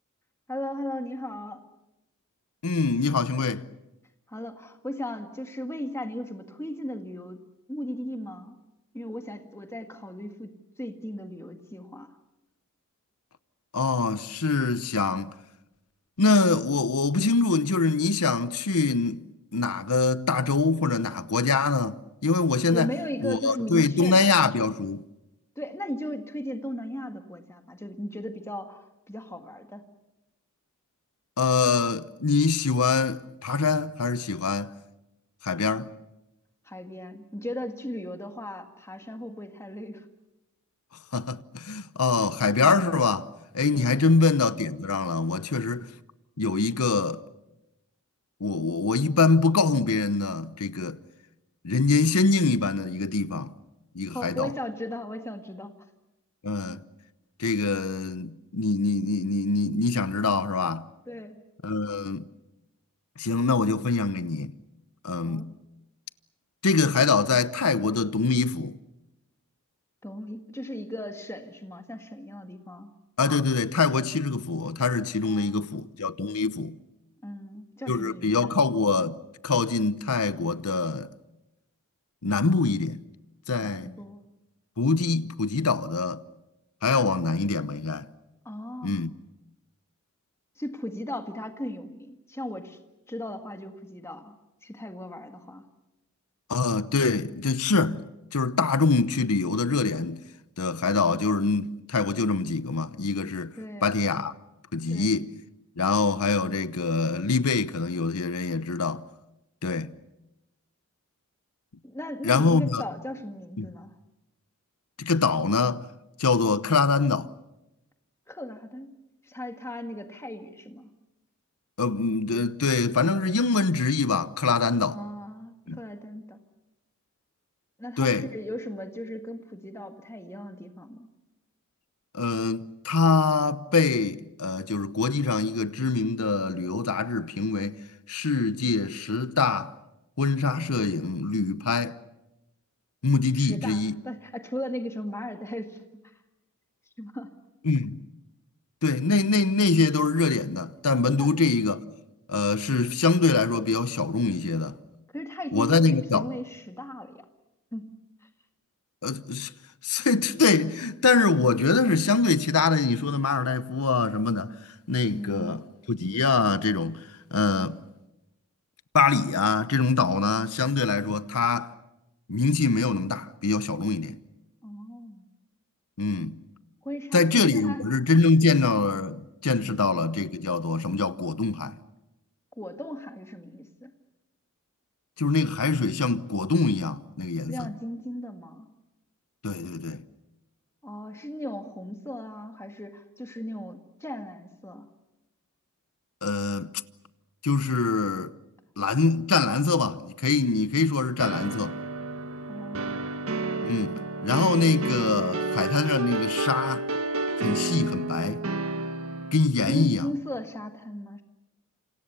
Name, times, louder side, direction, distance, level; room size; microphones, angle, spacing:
voice 1, 0.5-1.6 4.3-7.4 7.7-8.6 8.9-10.5 10.8-12.1 22.7-24.3 25.6-29.8 36.6-40.1 43.7-44.1 54.1-55.7 61.1-61.4 65.2-65.5 70.0-72.9 75.2-75.7 77.2-78.6 83.6-84.3 88.5-89.0 90.6-92.8 93.1-94.3 94.6-95.7 103.6-104.0 104.9-105.2 111.8-113.9 118.3-119.0 119.2-120.9 124.9-126.4 127.8-131.1 143.4-145.8 147.0-147.3 151.2-151.3 155.1-157.3 157.7-157.9 165.1-165.6 174.6-175.3 176.8-177.8 178.1-178.5 182.6-183.9 187.5-188.7 190.8-194.9 202.5-203.0 209.7-211.2, left 1 dB, 10° left, 1.8 m, -37 dB
voice 2, 2.6-3.7 13.7-15.3 16.2-19.2 19.5-22.9 23.2-25.0 31.4-34.7 35.4-35.9 41.1-43.3 43.5-45.9 46.4-47.2 48.4-51.0 51.6-53.5 53.9-54.5 56.4-56.8 57.4-60.9 61.6-62.3 63.2-64.5 65.0-65.6 66.6-68.8 73.2-76.8 77.9-81.1 82.2-83.0 83.5-83.9 84.8-86.2 86.8-88.1 88.8-89.1 96.5-100.3 100.6-103.5 103.8-104.3 104.7-105.3 105.8-109.1 109.6-109.9 112.2-112.8 113.6-113.7 115.0-115.9 116.2-117.3 121.8-125.0 125.7-125.8 128.0-128.3 132.1-137.8 138.1-139.7 140.2-142.0 143.0-143.9 147.6-148.0 148.8-151.8 152.3-154.8 155.5-156.3 159.0-159.5 159.8-164.5 164.9-165.6 165.9-167.8 168.9-171.7 172.3-174.2 176.0-176.4 177.1-181.8 185.2-187.7 189.4-190.0 196.2-196.7 197.4-198.3 198.8-201.8 203.6-206.9 207.4-208.4 209.3-210.1, left 4 dB, 85° left, 0.9 m, -24 dB
sound 1, 201.2-209.5, right 2 dB, 70° right, 1.5 m, -30 dB
28.0 x 27.0 x 6.9 m
head